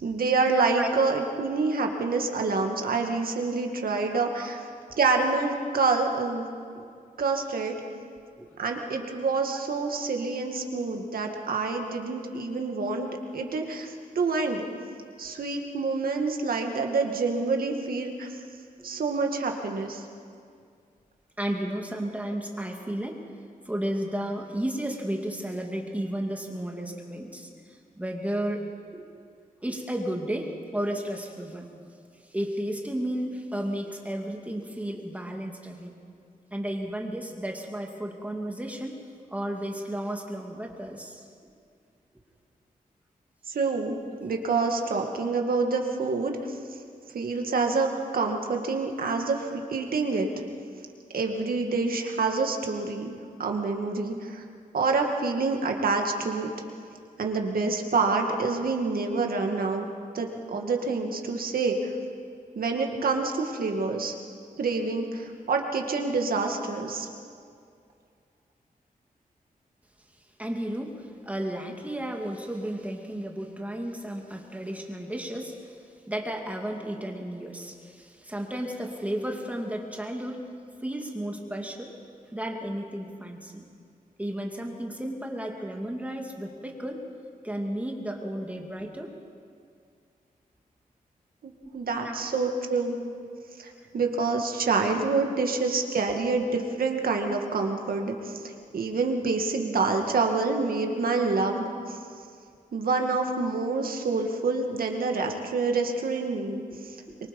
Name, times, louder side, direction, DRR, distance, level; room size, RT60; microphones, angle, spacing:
voice 1, 0.0-4.6 5.0-6.5 7.2-7.8 8.6-14.7 15.2-18.3 18.8-20.0 43.5-46.8 47.1-50.3 51.1-54.4 54.7-56.5 57.2-59.9 60.1-61.9 62.5-64.1 64.6-67.1 91.4-93.0 93.6-98.4 98.7-102.0 102.7-107.0, right 4 dB, 80° right, 3 dB, 2.1 m, -27 dB
voice 2, 0.6-0.9 4.3-4.5 6.8-6.9 8.4-8.5 9.5-9.6 17.5-17.6 18.8-18.9 21.4-23.2 23.6-28.6 28.9-29.0 29.6-31.7 32.2-36.0 36.5-39.0 39.3-41.2 70.4-75.8 76.1-80.4 80.8-81.9 82.3-83.7 84.2-87.0 87.4-89.1 91.6-92.3 92.9-93.1 93.8-93.9 94.2-94.3 95.3-95.4 107.1-107.2, right 1 dB, 10° right, 1 dB, 2.4 m, -33 dB
24.0 x 23.5 x 5.5 m, 2.3 s
wide cardioid pair, 130°, 15 cm